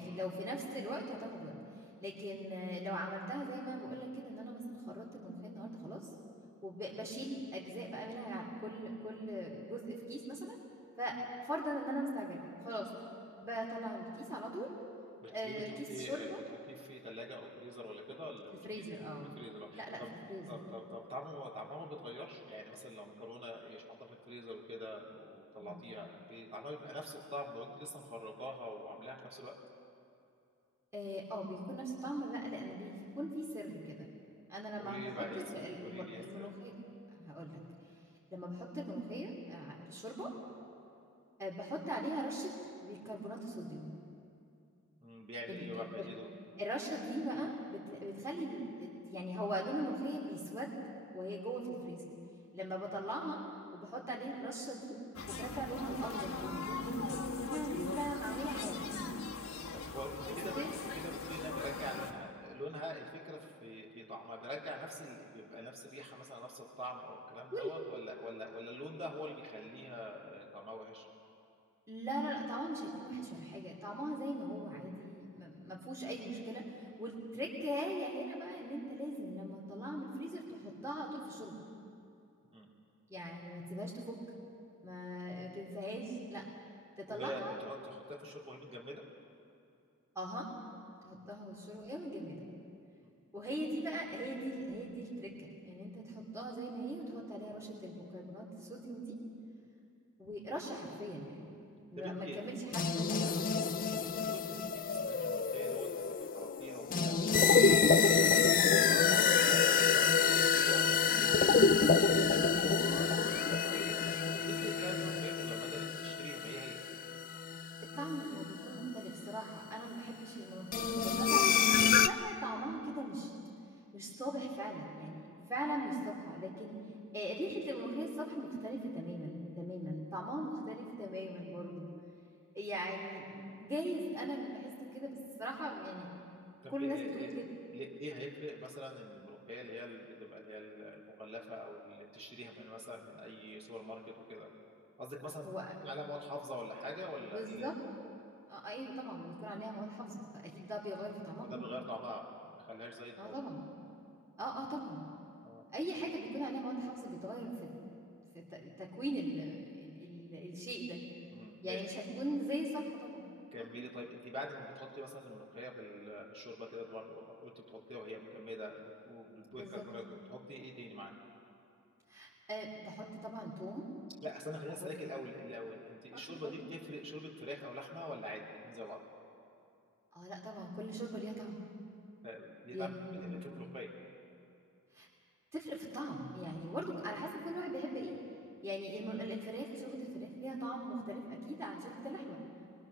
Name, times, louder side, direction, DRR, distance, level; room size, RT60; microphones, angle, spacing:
voice 1, 0.0-6.1 6.6-10.6 11.0-12.9 13.4-14.7 15.2-16.4 18.6-19.4 19.7-20.6 25.6-25.8 30.9-34.1 34.5-36.7 37.1-37.6 38.3-40.3 41.4-42.5 42.8-43.9 45.5-46.1 46.6-50.7 51.1-52.0 52.5-53.4 53.7-57.1 57.4-59.0 60.3-60.7 61.7-61.9 67.5-67.7 71.9-81.6 83.1-84.2 84.8-86.5 87.0-87.5 90.1-90.5 91.0-92.5 93.3-99.1 100.2-101.6 101.9-103.4 108.9-109.3 117.9-123.3 123.9-125.2 125.5-126.8 127.1-131.9 132.5-136.1 136.7-137.5 145.4-145.7 147.3-147.7 148.5-151.6 153.2-153.7 154.4-155.0 155.7-157.8 158.3-161.0 161.6-163.3 163.6-163.7 169.5-169.8 172.1-173.8 174.8-174.9 176.1-176.6 180.1-181.6 182.7-183.3 184.9-185.1 185.5-188.2 188.6-192.4, equal, 15° right, -3 dB, 2.8 m, -41 dB
voice 2, 15.2-18.8 19.3-20.1 20.5-29.5 34.8-36.5 45.0-46.3 59.7-71.1 82.5-82.7 87.1-89.0 91.1-91.3 101.9-102.4 103.7-116.8 136.6-137.4 137.7-144.5 145.0-145.5 145.8-147.7 151.4-153.4 155.4-155.6 161.3-161.8 163.5-171.1 174.2-179.0 182.2-182.9 183.3-183.9, left 1 dB, 30° right, -2 dB, 3.1 m, -46 dB
sound 1, 55.1-62.1, left 3 dB, 80° left, 1.6 m, -40 dB
sound 2, 102.7-118.8 120.7-122.1, left 6 dB, 40° left, 0.5 m, -28 dB
27.5 x 22.0 x 6.7 m, 2.5 s
head